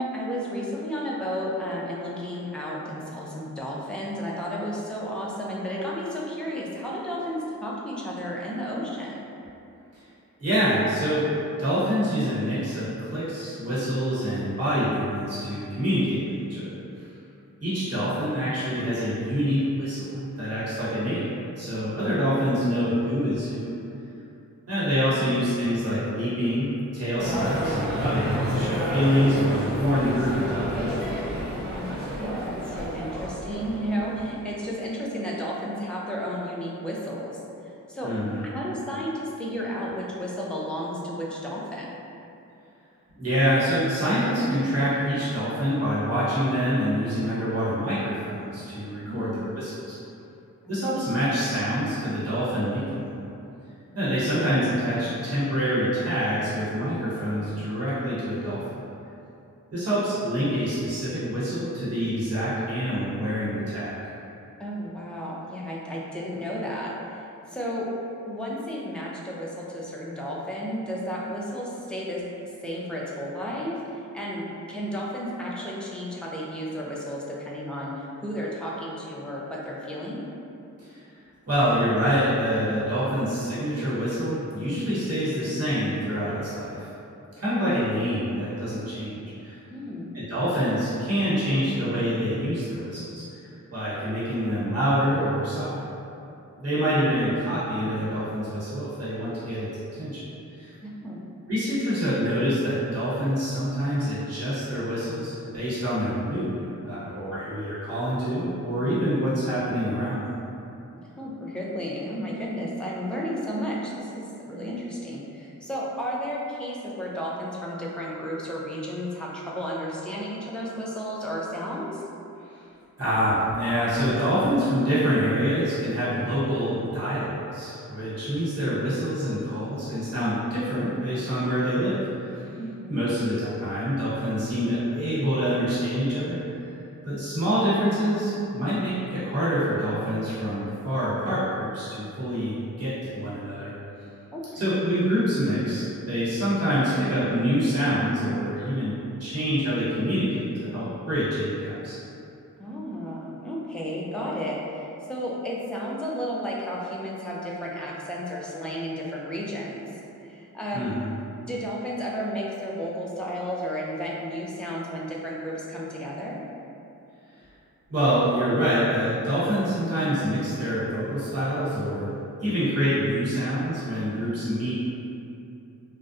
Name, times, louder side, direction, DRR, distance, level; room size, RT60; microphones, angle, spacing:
voice 1, 0.0-9.2 17.9-18.2 31.7-38.1 38.4-41.9 49.1-49.4 50.7-51.1 53.9-54.2 64.6-67.9 68.3-72.2 72.6-80.2 89.7-90.2 100.8-101.2 110.9-122.0 132.6-133.0 144.3-144.8 152.6-159.9 160.2-160.9 161.5-166.4, equal, 5° left, -5 dB, 0.4 m, -33 dB
voice 2, 10.4-11.2 11.6-17.1 17.6-23.8 24.7-31.0 38.0-38.5 43.2-50.0 50.7-53.2 53.9-58.8 59.7-64.0 80.8-81.0 81.5-86.9 87.4-89.6 90.1-93.2 93.7-95.9 96.6-99.7 100.0-100.2 100.5-100.7 101.5-106.5 106.8-110.2 123.0-132.4 132.9-136.8 137.0-143.7 144.5-152.0 160.7-161.1 167.9-172.1 172.4-174.7, equal, 50° right, -11 dB, 1.0 m, -26 dB
sound 1, 27.2-34.6, equal, 30° right, 0.7 m, -30 dB
2.6 x 2.0 x 2.3 m, 2.7 s
wide cardioid pair, 80°, 32 cm